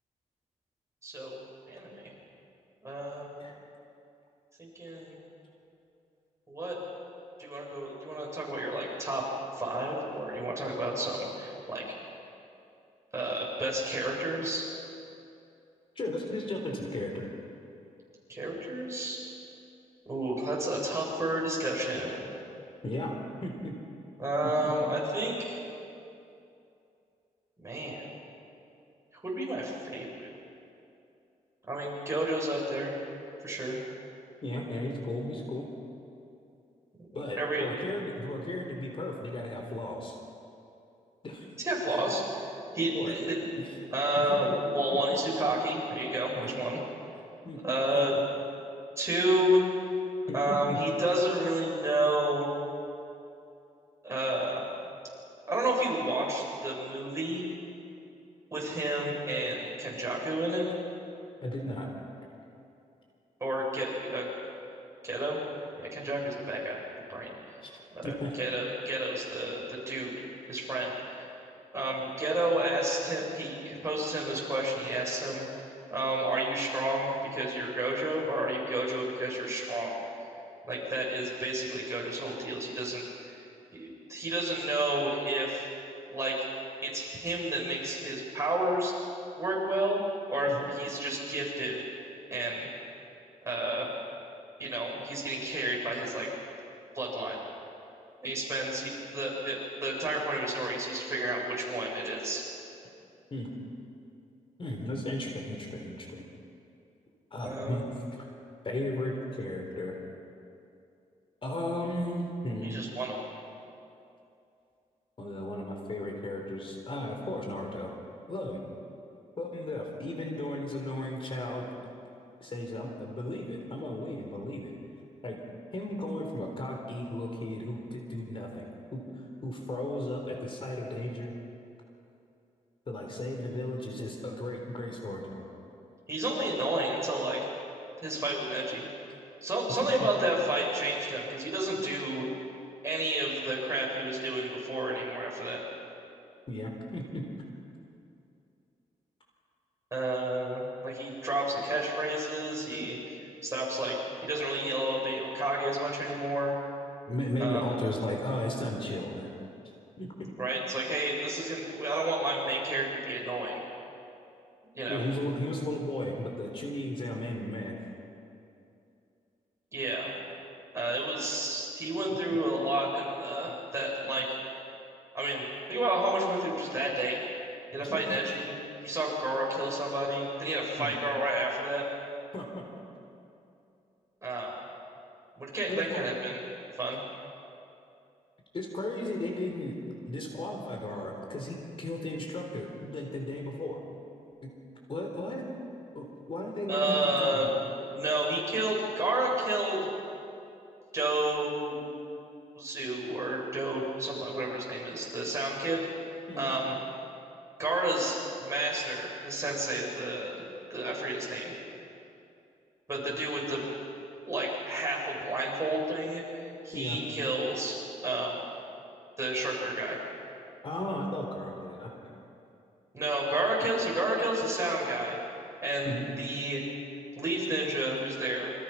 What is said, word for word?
So, anime. Um, thinking, what do you want to go? Do you want to talk about your like top five, or do you want to talk about some like uh best characters? Sure, let's let's jump into the character. Characters? Ooh, that's a tougher discussion. Yeah. Um, I think, man, who would be my favorite? I mean, Gojo's up there for sure. Yeah, yeah, he's cool. He's cool. But Every for a character for a character to be perfect, they gotta have flaws. He's got flaws. He, What? th- uh, well, one, he's too cocky. There you go. There's one. Uh, two, um, he doesn't really know. Uh, I don't know if you watched the movie with him and Kenjaku in it, I did not. or get uh, Geto. Yeah, Kenjaku's the bad guy, the brain. Uh, Geto, Geto's the the dude, his friend. Um, Geto asks him. He poses him this question. He asks him, um, "Are you strong because you're Gojo, or are you Gojo because you're strong?" Like that is basically Gojo's whole deal. Is he doesn't he, he doesn't know if like it's him that makes his powers work well, or if he's just gifted and uh you know he's getting carried by his like bloodline. And he spends he the it, the entire point of his story is he's figuring out which one it is. That's interesting, interesting, interesting. Uh, hmm, Um, favorite character. Um, you hmm, just one of them. well, one of my favorite characters. Ah, of course, Naruto. Love him. Love him to death. Even during his annoying child stage, I'm I believe it. I'm gonna wait and believe it. Like him going from a cocky little kid who did do nothing, who who froze up at the sight of danger to like saving the village is just a great, great story. He's only annoying until like his fight with Neji. Some something about that fight changed him because he doesn't do any of the crap he was doing before anymore after that. Yeah. Uh, like he drops the catchphrases. He stops like he doesn't really yell at being Hokage as much anymore. May- Maybe the Um, author's like, oh, it's time to chill, man. right? It's like, hey, this isn't. I don't want my main character to be annoying. You Yeah, know? he was a, li- he was a little boy, but the Chunin exam made him mad. Yeah. Uh, it was. He went through a lot in uh, that. Like, I mean, think about how much he went through just that day. He had to fight Neji. He saw Goro kill somebody. Then he had to fight Goro right after that. Um, but can It's that could like have been fun. it's crazy they didn't disqualify Gara because he killed the instructor like the day before. What? What? Why did they let him keep Uh, going? no, he killed. Gara killed Dozu or Do something, whatever his name is, the Sound Kid. Hmm. Um, Gaara's master, his sensei, the the I forget his name, but the dude with the like half a blindfold thing, Yeah. he kills um the instructor guy. Oh, I thought Gara did it. Okay. No, Gaara kills so Gaara kills the sound guy, and Mhm. the Leaf Ninja who's there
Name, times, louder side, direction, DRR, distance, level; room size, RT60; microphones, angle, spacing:
voice 1, 1.0-1.4 1.7-2.1 2.8-3.3 4.6-5.2 6.5-6.8 7.4-9.2 9.5-11.9 13.1-14.7 18.3-19.2 20.1-22.3 24.2-25.6 27.6-28.0 29.2-30.3 31.7-33.0 33.4-33.8 37.1-37.7 41.6-42.5 42.7-43.4 43.9-46.8 47.6-48.1 49.0-49.6 50.3-52.5 54.0-54.6 55.5-57.5 58.5-60.6 63.4-64.3 65.0-65.4 65.7-66.8 67.1-67.3 67.9-70.1 70.5-71.3 71.7-80.0 80.7-83.5 83.7-85.7 86.1-86.4 86.8-88.9 89.4-90.0 90.3-91.8 92.3-92.7 93.4-93.9 94.6-96.3 96.9-97.4 98.2-102.4 107.4-107.8 112.6-113.2 136.1-137.4 138.0-138.9 139.4-142.2 142.8-145.6 149.9-153.0 153.4-153.9 154.2-156.5 157.4-157.7 160.4-163.6 164.7-165.0 169.7-170.1 170.7-174.4 175.1-177.2 177.7-178.5 178.8-181.8 184.2-184.5 185.4-186.4 186.8-187.0 196.7-197.5 197.9-199.8 200.9-202.0 202.6-205.9 206.3-206.7 207.6-210.4 210.7-211.5 212.9-213.6 214.3-218.4 219.2-220.0 222.9-225.2 225.6-226.6 227.2-228.5, right 1 dB, 20° right, -3 dB, 7.8 m, -31 dB
voice 2, 16.0-17.3 22.8-23.1 23.4-23.7 24.4-24.5 34.4-35.7 37.1-40.2 41.2-41.5 41.9-42.0 42.8-43.2 43.6-43.7 44.2-44.5 44.9-45.0 46.3-46.5 47.4-47.6 47.9-48.1 50.3-50.6 61.4-61.9 67.6-67.7 68.0-68.3 90.4-90.7 103.3-103.5 104.6-106.2 107.3-107.8 108.1-108.3 108.6-109.9 111.4-112.8 115.2-117.9 118.3-118.6 119.4-121.6 122.4-124.7 125.2-125.4 125.7-131.3 132.9-135.4 139.7-139.9 146.5-147.2 157.1-159.3 160.0-160.3 164.9-167.8 172.1-172.4 177.8-178.2 180.8-181.0 182.3-182.6 185.7-186.1 188.5-189.8 190.1-193.8 194.4-194.5 194.9-195.5 195.9-197.5 206.3-206.5 216.7-217.0 220.6-221.9 225.8-226.1, left 1 dB, 40° left, 1 dB, 3.9 m, -35 dB
28.5 x 26.5 x 6.0 m, 2.6 s
wide cardioid pair, 115°, 14 cm